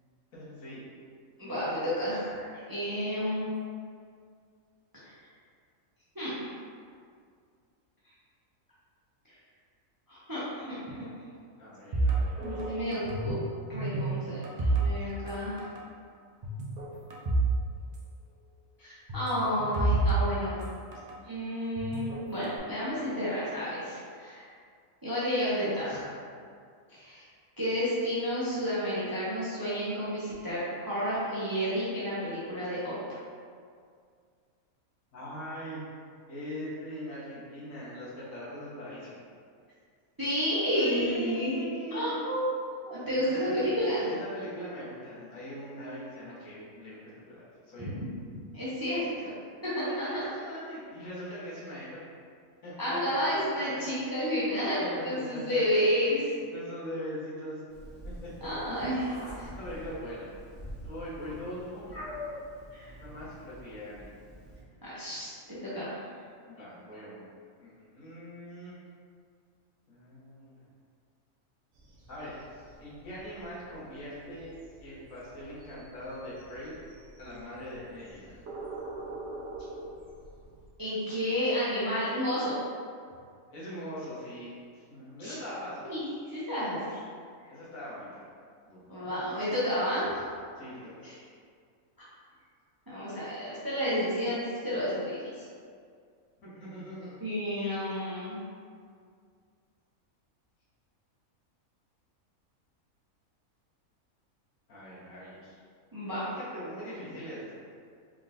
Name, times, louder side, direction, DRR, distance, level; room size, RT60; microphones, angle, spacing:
voice 1, 0.3-0.8 1.4-1.6 11.6-12.9 35.1-35.8 36.3-39.2 40.7-42.3 43.1-47.0 47.3-48.0 49.9-52.0 52.6-52.7 53.3-53.4 53.7-53.8 54.9-55.8 56.5-57.6 58.2-58.9 59.5-60.3 60.8-62.0 63.0-64.1 66.4-67.2 67.6-68.7 69.9-70.7 72.1-72.4 72.8-74.5 74.8-76.7 77.2-78.4 83.5-85.9 87.5-88.3 88.7-88.8 90.6-91.1 96.5-97.1 104.7-105.6 106.4-107.6, equal, 75° left, -9 dB, 1.6 m, -41 dB
voice 2, 1.4-3.5 5.0-5.1 6.1-6.5 10.1-11.1 12.4-13.4 13.7-15.7 18.8-20.6 21.2-24.4 25.0-26.1 26.9-27.2 27.6-33.2 40.2-41.5 41.9-42.5 42.9-44.1 47.8-47.9 48.3-49.3 49.6-50.2 52.8-56.2 58.4-59.0 59.4-59.5 62.7-62.9 64.8-65.9 80.8-82.5 85.2-85.3 85.8-87.0 88.9-90.1 91.0-91.1 92.9-95.5 97.2-98.4 105.9-106.3, equal, 20° right, -10 dB, 0.6 m, -31 dB
sound 1, 11.9-13.5 13.7-15.3 15.6-15.8 16.4-17.5 17.8-17.9 19.1-21.2 21.8-22.6, right 3 dB, 85° right, 0.3 m, -29 dB
Meow, 57.7-64.6, equal, 45° left, 1.1 m, -44 dB
sound 2, 71.7-80.7, right 2 dB, 60° right, 0.9 m, -45 dB
3.7 x 3.6 x 2.5 m, 2.2 s
omnidirectional pair, 1.5 m